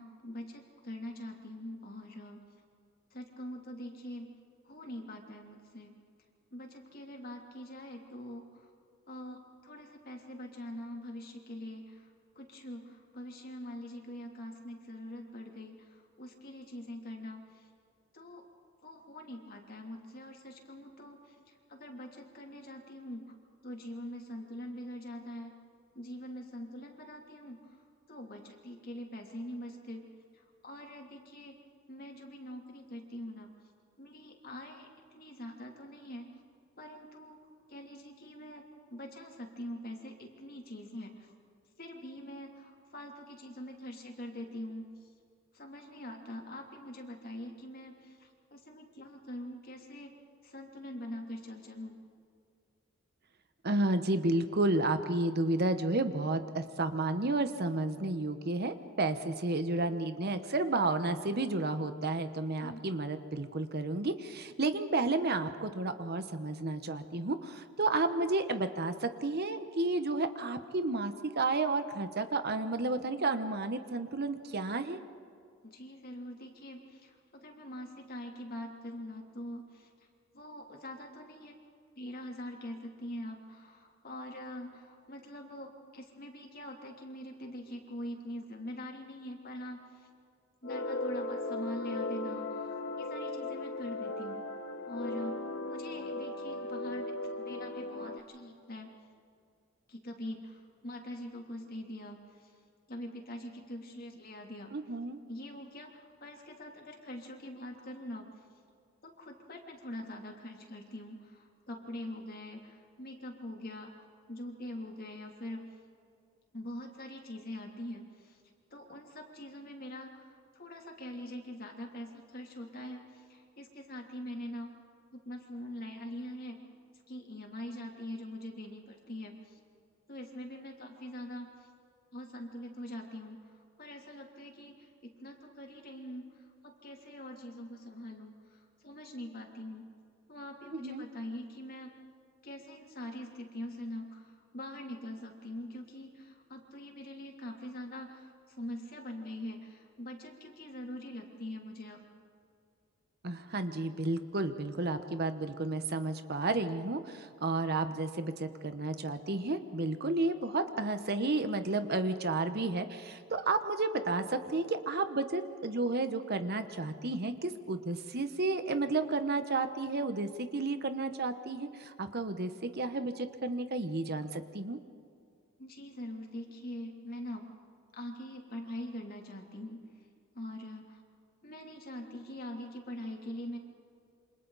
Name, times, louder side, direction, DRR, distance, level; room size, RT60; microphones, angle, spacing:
voice 1, 0.0-2.4 3.1-4.3 4.6-5.9 6.5-8.7 9.1-12.1 12.3-17.7 18.1-18.4 18.8-23.3 23.6-25.5 25.9-27.8 28.1-30.1 30.3-31.6 31.9-33.5 34.0-36.3 36.8-37.4 37.7-38.6 38.9-41.3 41.8-44.9 45.5-50.1 50.4-51.9 62.6-62.8 75.6-79.9 80.3-81.6 81.9-90.1 90.6-94.4 94.9-95.4 95.7-97.0 97.4-98.9 99.9-102.5 102.9-104.7 105.3-108.3 109.0-115.7 116.5-118.4 118.7-124.7 125.1-126.6 127.1-129.6 130.1-131.7 132.1-136.3 136.6-139.9 140.3-141.9 142.4-152.1 175.6-177.5 177.9-179.8 180.3-181.0 181.4-183.6, left 1 dB, 45° left, 1 dB, 3.2 m, -44 dB
voice 2, 53.6-75.0 104.7-105.2 140.7-141.1 153.2-174.8, right 2 dB, 50° right, 9 dB, 1.1 m, -32 dB
sound 1, 90.6-98.2, left 2 dB, 65° left, 1.3 m, -37 dB
28.0 x 26.5 x 4.2 m, 2.3 s
head